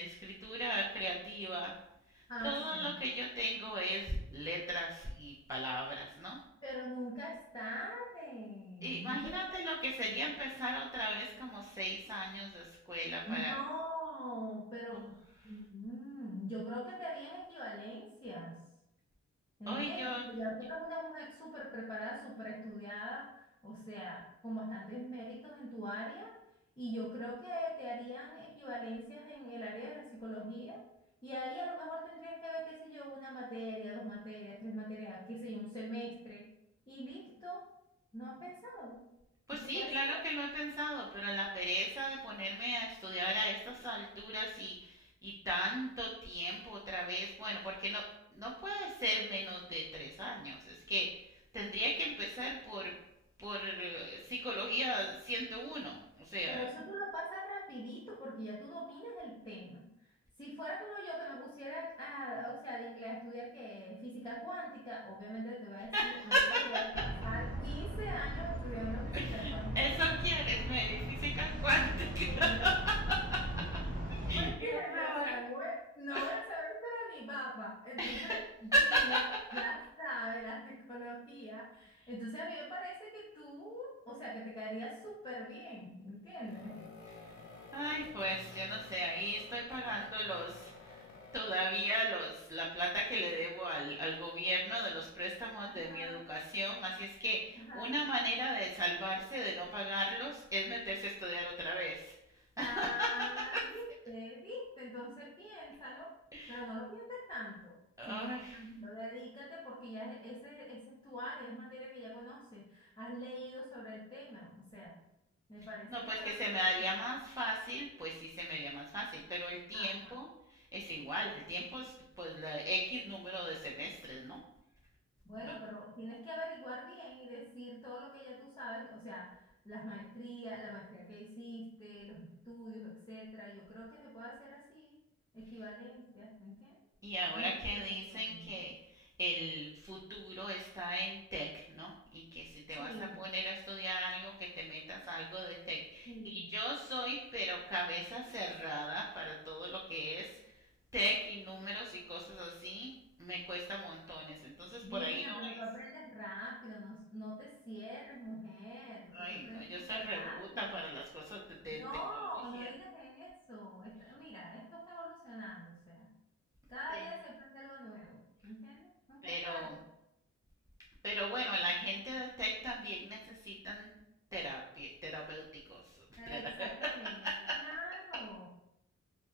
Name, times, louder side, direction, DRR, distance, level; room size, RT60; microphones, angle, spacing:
voice 1, 0.0-1.7 2.1-6.4 8.8-13.5 19.7-20.2 39.5-48.1 48.3-52.9 53.4-56.6 65.9-66.6 69.1-69.5 69.8-73.8 74.1-75.4 76.1-76.3 78.0-78.4 78.7-79.6 87.2-87.3 87.7-91.1 91.3-102.2 102.6-103.3 103.5-103.6 106.3-106.6 108.0-108.6 115.9-124.4 137.0-150.5 150.9-152.9 153.2-155.6 159.1-161.8 162.6-162.7 166.9-167.0 169.2-169.7 171.0-173.9 174.3-175.4 175.7-175.8 176.3-176.9 177.2-177.6, equal, 10° right, -4 dB, 0.5 m, -37 dB
voice 2, 2.3-2.9 6.6-9.3 9.7-10.2 13.3-15.2 15.4-18.6 19.6-26.3 26.8-30.8 31.2-36.5 36.9-37.6 38.1-39.0 39.5-40.2 56.5-60.1 60.4-70.1 72.3-72.6 74.4-79.2 79.5-86.8 95.6-96.2 97.6-97.9 102.6-106.1 106.5-107.8 108.1-115.0 115.5-116.3 119.7-120.1 125.2-135.0 135.3-136.8 137.3-138.4 142.8-143.2 146.1-146.5 154.8-160.8 161.7-166.1 166.7-169.8 176.2-177.3 177.5-178.5, equal, 15° left, -7 dB, 0.8 m, -44 dB
sound 1, 66.9-74.5, right 1 dB, 30° right, 0.9 m, -39 dB
sound 2, 85.0-85.4 86.4-91.7, left 3 dB, 80° left, 0.5 m, -52 dB
2.6 x 2.3 x 2.4 m, 0.83 s
cardioid pair, 40°, 29 cm